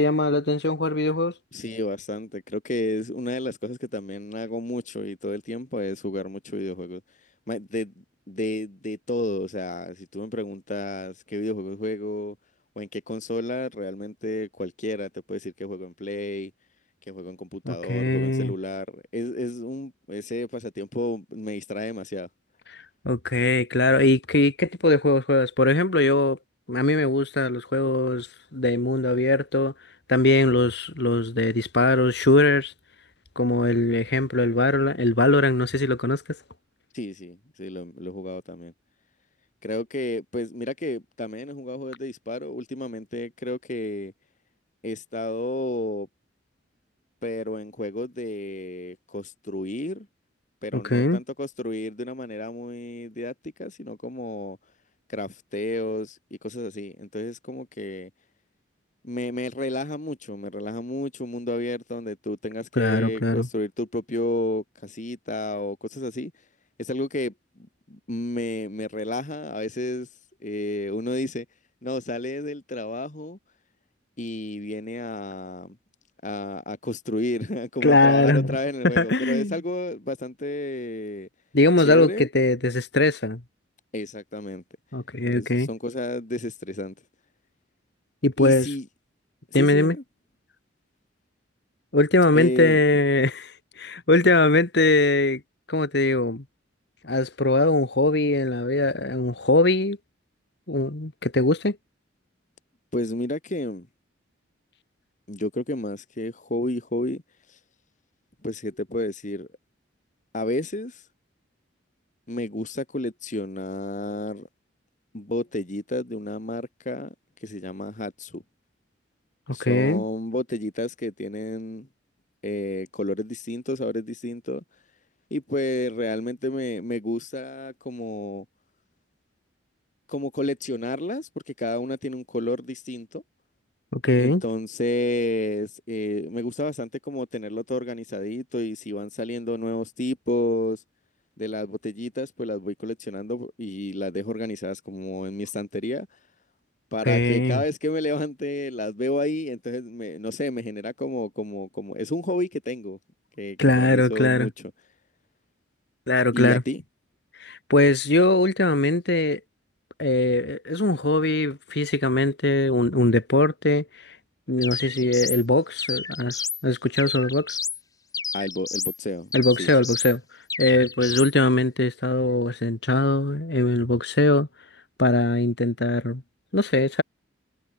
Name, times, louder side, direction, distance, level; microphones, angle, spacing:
voice 1, 0.0-1.3 17.6-18.5 23.0-26.4 26.7-28.3 28.5-29.7 30.1-32.7 33.3-36.2 50.7-51.2 62.8-63.5 77.8-78.6 79.0-79.6 81.5-83.4 84.9-85.7 88.2-88.7 89.5-89.9 91.9-95.4 95.7-96.4 97.0-100.0 100.7-101.8 119.6-120.0 133.9-134.4 147.0-147.6 153.6-154.5 156.1-156.6 157.4-159.4 160.0-164.2 164.5-167.6 169.3-170.2 170.6-174.5 175.0-176.2 176.5-177.0, left 2 dB, 60° left, 1.7 m, -21 dB
voice 2, 1.5-7.0 7.5-7.9 8.3-12.4 12.8-16.5 17.1-22.3 36.9-38.7 39.6-44.1 44.8-46.1 47.2-50.1 50.6-53.3 53.6-54.6 55.1-58.1 59.0-66.3 66.8-67.3 67.9-70.1 70.4-71.5 71.8-73.4 74.2-75.8 76.2-81.3 81.8-82.3 83.9-84.6 85.3-86.9 88.4-88.8 89.5-90.0 92.3-92.8 102.9-103.9 105.3-107.2 108.4-109.5 110.3-110.9 112.3-114.5 115.1-117.1 117.4-118.4 119.5-121.9 122.4-124.6 125.3-128.5 130.1-131.3 131.6-133.2 134.2-140.8 141.4-146.1 146.9-153.0 153.4-154.7 156.3-156.8 168.3-169.3 169.6-169.7, left 1 dB, 40° left, 1.9 m, -31 dB
sound 1, 164.6-165.4 165.8-166.6 167.0-167.8 168.1-169.0 169.3-170.2 170.5-171.3, left 6 dB, 20° left, 0.7 m, -30 dB
head